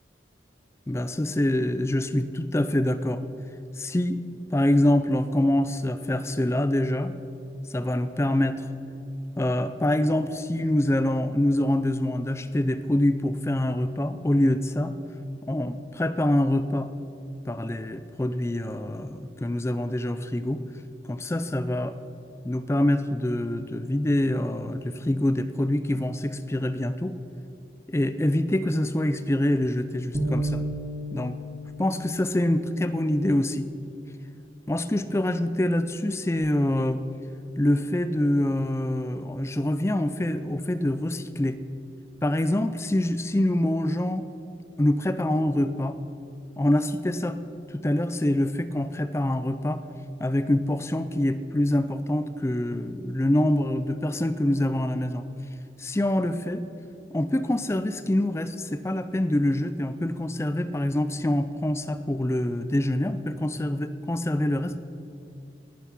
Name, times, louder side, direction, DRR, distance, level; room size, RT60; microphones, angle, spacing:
voice 1, 0.9-3.2 3.8-4.2 4.5-7.1 7.7-8.6 9.4-14.9 15.5-16.9 17.5-20.6 21.1-22.0 22.4-27.2 27.9-30.6 31.1-31.4 31.8-33.7 34.7-37.0 37.6-41.6 42.2-44.2 44.8-46.0 46.6-47.4 47.7-49.8 50.2-55.3 55.8-56.6 57.1-64.8, left 1 dB, 15° left, 12 dB, 0.4 m, -25 dB
Bass guitar, 30.1-36.4, right 1 dB, 45° right, 2.9 m, -35 dB
11.0 x 10.5 x 6.0 m, 2.7 s
head